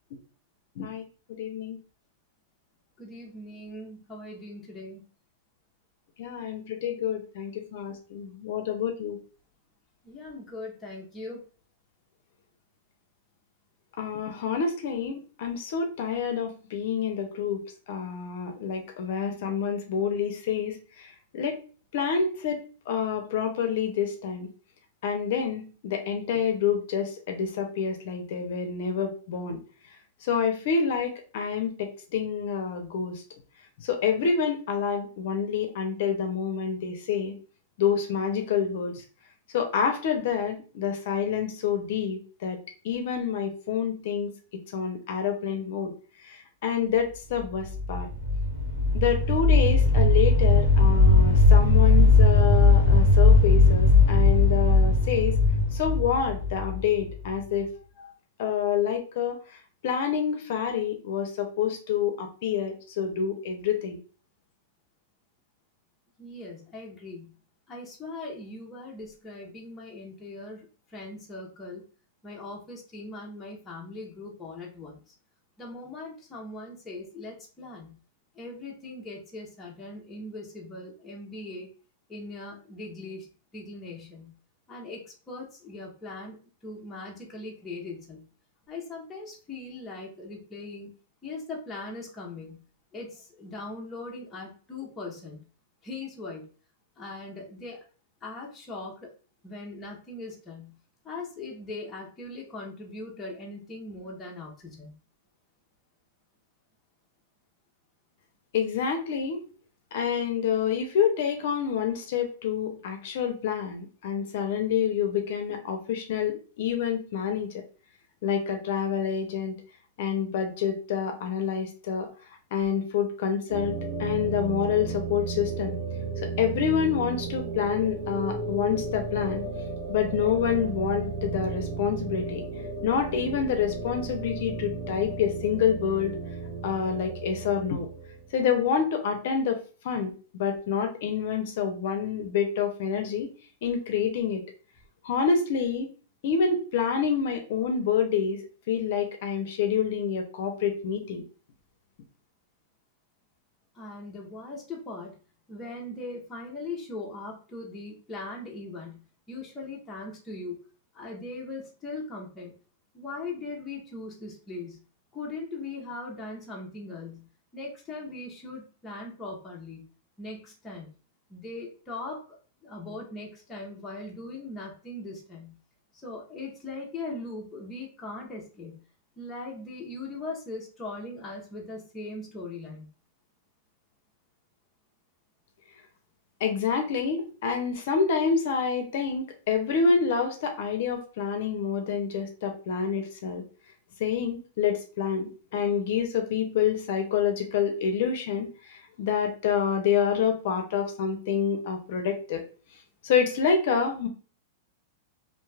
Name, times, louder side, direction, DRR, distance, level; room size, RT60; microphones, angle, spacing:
voice 1, 0.8-1.8 6.2-9.2 14.0-17.6 17.9-21.6 21.9-24.5 25.0-29.6 30.2-33.2 33.8-37.4 37.8-39.0 39.5-42.6 42.8-44.3 44.7-45.9 46.2-48.1 48.9-55.4 55.7-57.7 58.0-58.1 58.4-59.4 59.8-64.0 108.5-109.4 109.9-117.6 118.2-119.6 120.0-122.1 122.5-123.7 124.0-125.7 126.2-129.4 129.9-132.4 132.8-136.1 136.6-137.9 138.3-143.3 143.6-144.4 145.0-145.9 146.2-148.4 148.7-151.2 186.4-193.4 194.0-202.4 203.0-204.1, left 7 dB, 55° left, 5 dB, 0.5 m, -27 dB
voice 2, 3.0-5.0 10.0-11.4 66.2-67.3 67.7-71.8 72.2-75.0 75.6-78.0 78.4-81.7 82.1-83.3 83.5-84.3 84.7-86.4 86.6-88.2 88.7-90.9 91.2-92.6 92.9-95.4 95.8-96.5 97.0-97.8 98.2-99.1 99.4-100.7 101.0-104.9 153.8-155.2 155.5-160.6 160.9-162.5 162.9-164.8 165.1-167.3 167.5-169.9 170.2-170.9 171.3-172.2 172.6-175.6 176.0-178.8 179.2-182.9, left 2 dB, 10° left, -2 dB, 0.6 m, -40 dB
sound 1, 47.5-57.3, left 3 dB, 50° right, 1.5 m, -19 dB
sound 2, 123.5-138.5, right 4 dB, 25° right, 1.1 m, -34 dB
2.5 x 2.3 x 3.2 m, 0.38 s
supercardioid pair, 165°, 0 cm